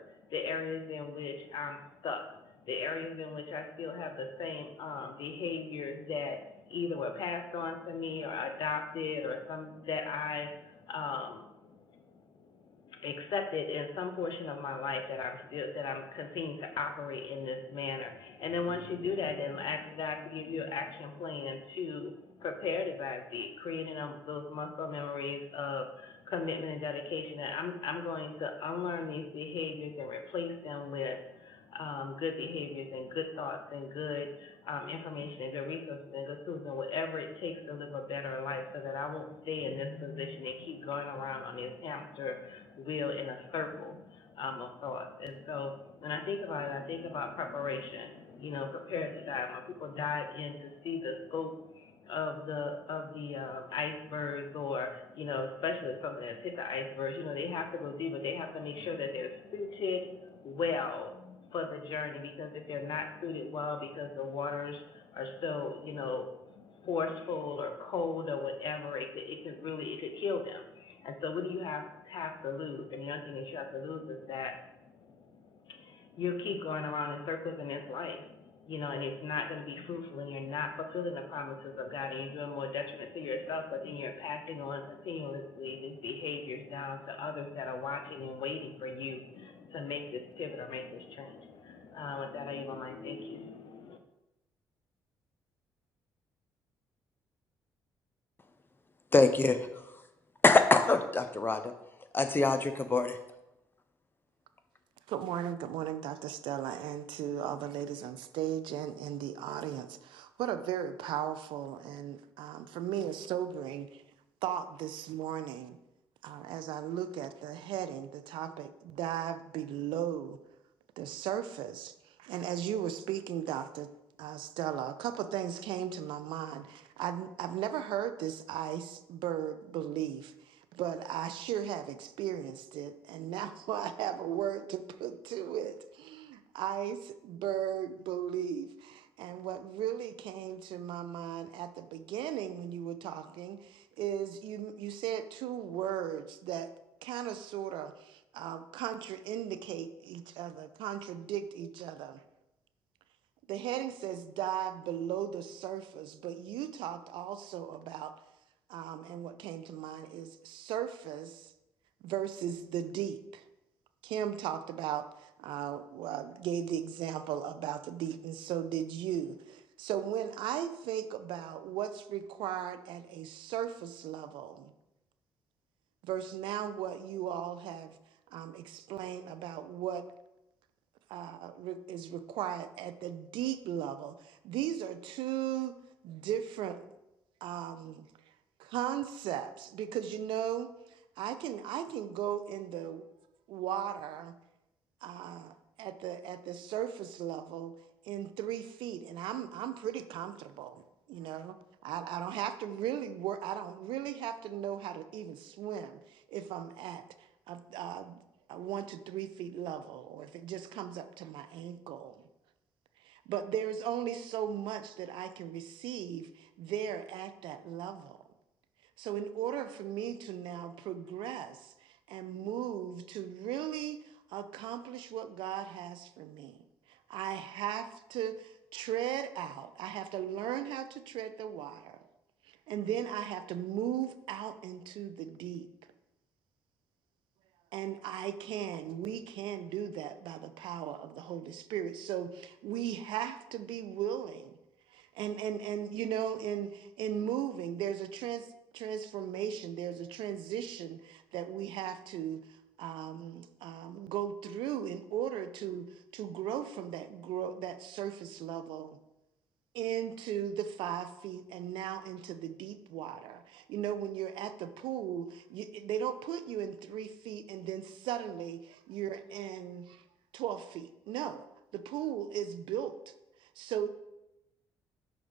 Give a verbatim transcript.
the areas in which I'm stuck, the areas in which I still have the same um, behaviors that either were passed on to me or adopted or some that I um, accepted in some portion of my life that I'm still that I'm continuing to operate in this manner. And then once you do that, then ask God to give you an action plan to prepare to dive deep, creating um, those muscle memories of commitment and dedication. And I'm I'm going to unlearn these behaviors and replace them with um, good behaviors and good thoughts and good um, information and good resources and good tools and whatever it takes to live a better life, so that I won't stay in this position and keep going around on this hamster wheel in a circle um, of thoughts. And so when I think about it, I think about preparation. You know, prepare to dive. When people dive in to see the scope of the of the um, icebergs, or you know, especially something that's hit the icebergs, you know, they have to go deep, but they have to make sure that they're suited well for the journey. Because if they're not suited well, because the waters are so, you know, forceful or cold or whatever, it could it could really it could kill them. And so, what do you have have to lose? And the only thing that you have to lose is that you'll keep going around in circles in this life. You know, and it's not going to be fruitful, and you're not fulfilling the promises of God, and you're doing more detriment to yourself, but then you're passing on continuously these behaviors down to others that are watching and waiting for you to make this pivot or make this change. Uh, with that, I yield my mic. Thank you. Thank you, Doctor Rhonda. Auntie Audrey, good morning. Good morning, good morning, Doctor Stella, and to all the ladies on stage and in the audience. What a very powerful and, um, for me, a sobering thought this morning uh, as I look at the heading, the topic, dive below the surface. And as you were speaking, Doctor Uh, Stella, a couple of things came to my mind. I've, I've never heard this iceberg belief, but I sure have experienced it, and now I have a word to put to it. Iceberg belief. And what really came to my mind at the beginning when you were talking is you you said two words that kind of sort of uh, contraindicate each other, contradict each other. The heading says dive below the surface, but you talked also about, um, and what came to mind is surface versus the deep. Kim talked about, uh, well, gave the example about the deep, and so did you. So when I think about what's required at a surface level versus now what you all have um, explained about what uh, re- is required at the deep level, these are two different um, concepts, because you know I can I can go in the water uh, at the at the surface level in three feet, and I'm I'm pretty comfortable. You know, I, I don't have to really work. I don't really have to know how to even swim if I'm at a, a, a one to three feet level, or if it just comes up to my ankle. But there's only so much that I can receive there at that level. So in order for me to now progress and move to really accomplish what God has for me, I have to tread out. I have to learn how to tread the water. And then I have to move out into the deep. And I can, we can do that by the power of the Holy Spirit. So we have to be willing. And and and you know, in in moving, there's a trans transformation, there's a transition that we have to um, um, go through in order to to grow from that grow that surface level into the five feet and now into the deep water. You know, when you're at the pool, you, they don't put you in three feet and then suddenly you're in twelve feet. No, the pool is built so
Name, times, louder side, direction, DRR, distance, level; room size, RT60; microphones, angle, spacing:
voice 1, 0.0-94.0, left 5 dB, 60° left, 7 dB, 0.7 m, -37 dB
voice 2, 99.1-99.6 100.4-101.6 102.1-103.2, left 3 dB, 25° left, 8 dB, 0.7 m, -24 dB
voice 3, 105.1-114.0 114.4-115.8 116.2-120.4 121.0-121.9 122.2-123.9 124.2-130.3 130.7-146.7 147.0-152.2 153.5-158.1 158.7-161.5 162.0-163.4 164.0-165.1 165.4-174.7 176.0-177.9 178.3-180.0 181.1-184.1 184.4-185.7 186.0-186.9 187.4-188.1 188.6-190.7 191.2-193.0 193.5-194.3 195.0-197.7 198.1-200.8 201.1-201.6 201.8-206.0 206.3-207.0 207.5-208.2 208.5-212.2 213.1-218.2 219.0-221.7 222.1-224.0 224.3-226.6 227.1-232.0 232.7-235.7 237.7-244.5 244.9-248.5 248.7-252.4 252.8-259.0 259.7-270.0 270.3-271.4 271.7-273.0 273.6-273.9, right 10 dB, 80° right, 12 dB, 0.4 m, -37 dB
5.8 x 4.0 x 5.1 m, 0.91 s
supercardioid pair, 60°, 8 cm